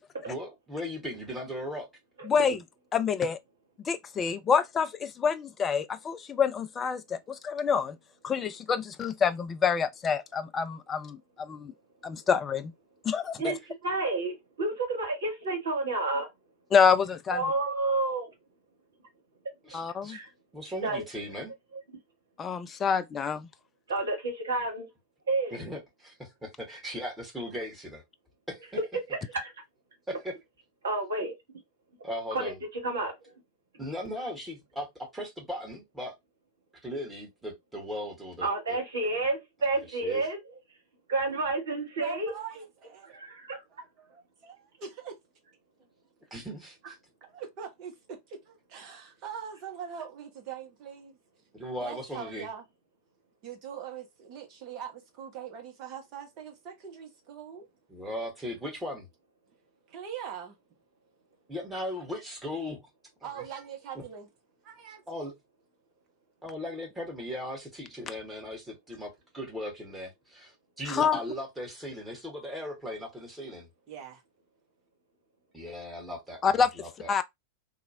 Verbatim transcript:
What? Where you been? You been under a rock? Wait a minute. Dixie, why did I... It's Wednesday. I thought she went on Thursday. What's going on? Clearly, she's gone to school today. I'm going to be very upset. I'm I'm, I'm, I'm, I'm stuttering. Yesterday? We were talking about it yesterday, Tanya. No, I wasn't standing. Oh. oh. What's wrong no. with you, T, man? Oh, I'm sad now. Oh, look, here she comes. She at the school gates, you know. Oh, wait. Oh, hold Colin, on. Did you come up? No, no, she. I, I pressed the button, but clearly the, the world or the. Oh, there the, she is. There, there she, she is. is. Grand Rising C. Oh, someone help me today, please. Why? What's wrong with you? Your daughter is literally at the school gate ready for her first day of secondary school. Right, which one? Clear. Yeah, no, which school? Oh, Langley Academy. Oh, oh, Langley Academy. Yeah, I used to teach in there, man. I used to do my good work in there. Do you know, I love their ceiling. They still got the aeroplane up in the ceiling. Yeah. Yeah, I love that. I love the flat.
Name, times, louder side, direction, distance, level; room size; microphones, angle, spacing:
voice 1, 0.3-1.9 13.4-13.6 19.6-20.2 20.5-21.5 25.5-28.0 28.5-28.8 30.1-30.3 32.0-32.6 33.8-36.1 36.8-38.5 40.0-40.2 46.3-46.8 51.5-52.5 57.9-59.1 61.5-62.9 63.9-64.0 65.1-65.4 66.4-73.7 75.5-77.1, equal, 10° right, 1.4 m, -38 dB
voice 2, 2.2-2.6 2.9-3.4 3.8-8.0 8.2-11.7 12.0-12.7 13.0-13.4 16.7-17.4 19.7-20.2 22.4-23.5 70.9-71.2 76.4-76.7 77.1-77.2, left 6 dB, 25° left, 0.4 m, -27 dB
voice 3, 13.8-16.3 17.3-18.3 20.1-20.3 20.8-21.0 23.9-24.9 25.3-25.5 29.1-29.5 30.8-31.3 32.3-32.6 32.8-33.3 38.4-40.4 41.1-42.3 43.1-43.6, right 2 dB, 65° right, 1.3 m, -30 dB
voice 4, 42.0-43.2 43.7-45.2 46.8-46.9 47.2-51.2 51.8-52.6 53.4-57.7 59.9-60.6 63.2-64.3 64.6-65.3 73.9-74.2, right 7 dB, 40° right, 1.0 m, -42 dB
2.9 x 2.3 x 2.7 m
figure-of-eight pair, 90°, 0 cm